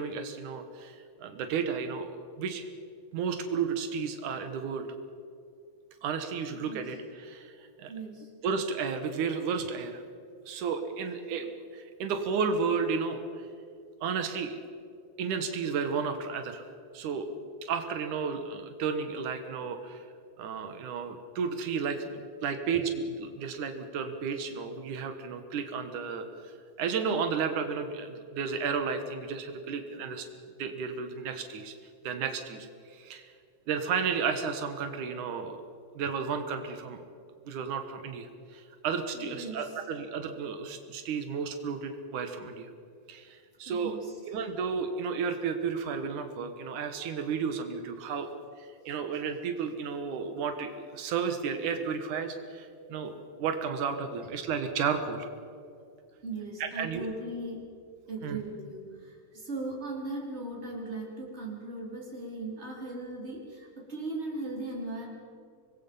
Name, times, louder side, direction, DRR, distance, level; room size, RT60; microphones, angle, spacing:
voice 1, 0.0-2.1 2.4-2.7 3.1-4.9 6.0-7.5 7.8-7.9 8.4-10.0 10.5-13.2 14.0-14.6 15.2-16.6 16.9-17.3 17.7-20.0 20.4-26.3 26.8-30.3 30.6-31.7 32.0-32.7 32.9-33.3 33.7-35.6 35.9-37.0 37.5-42.7 43.1-44.0 44.3-48.3 48.6-53.1 53.4-55.3 56.6-57.1 58.2-58.4, right 6 dB, 85° right, 7 dB, 2.9 m, -32 dB
voice 2, 6.5-6.9 7.9-8.3 39.1-39.7 43.7-44.1 56.2-57.7 58.1-65.1, right 2 dB, 20° right, -2 dB, 4.6 m, -38 dB
26.0 x 21.0 x 5.6 m, 2.4 s
omnidirectional pair, 3.4 m